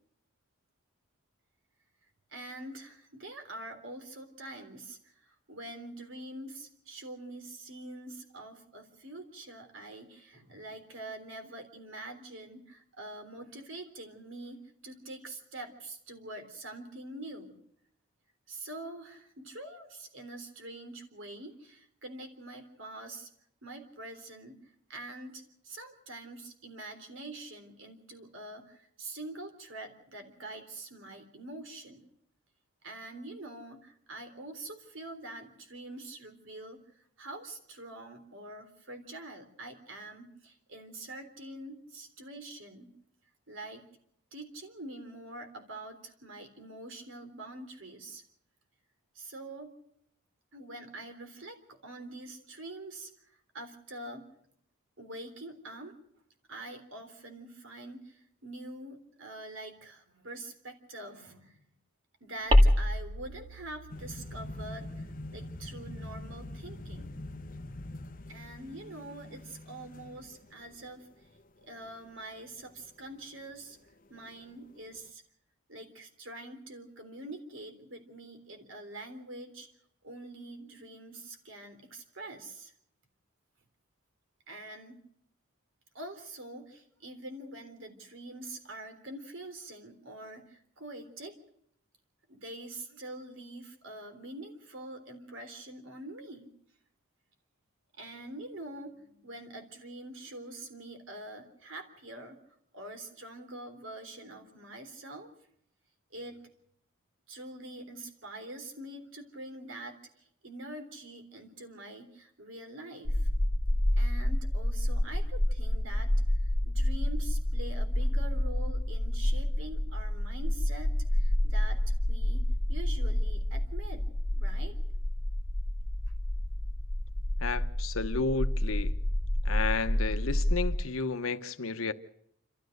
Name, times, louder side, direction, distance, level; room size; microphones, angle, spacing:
voice 1, 2.3-17.6 18.5-23.3 23.6-32.0 32.8-36.8 37.2-42.9 43.5-43.9 44.3-48.2 49.1-49.7 50.5-54.3 55.0-55.9 56.5-61.7 62.2-67.1 68.3-71.3 71.6-73.8 74.1-75.2 75.7-79.7 80.0-82.7 84.5-85.0 85.9-91.4 92.3-96.5 97.9-102.4 102.7-105.3 106.1-106.4 107.3-113.3 114.0-124.1 124.3-124.8, right 2 dB, 60° right, 3.6 m, -45 dB
sound 1, 62.5-67.4, left 1 dB, 20° right, 2.4 m, -29 dB
sound 2, 63.9-73.3 73.5-73.9 74.2-74.5 74.8-75.0, left 1 dB, 40° left, 1.0 m, -44 dB
sound 3, 113.1-130.8, left 1 dB, 15° left, 1.4 m, -29 dB
voice 2, 127.4-128.9 129.4-131.9, left 4 dB, 75° left, 1.0 m, -32 dB
29.0 x 14.0 x 6.6 m
head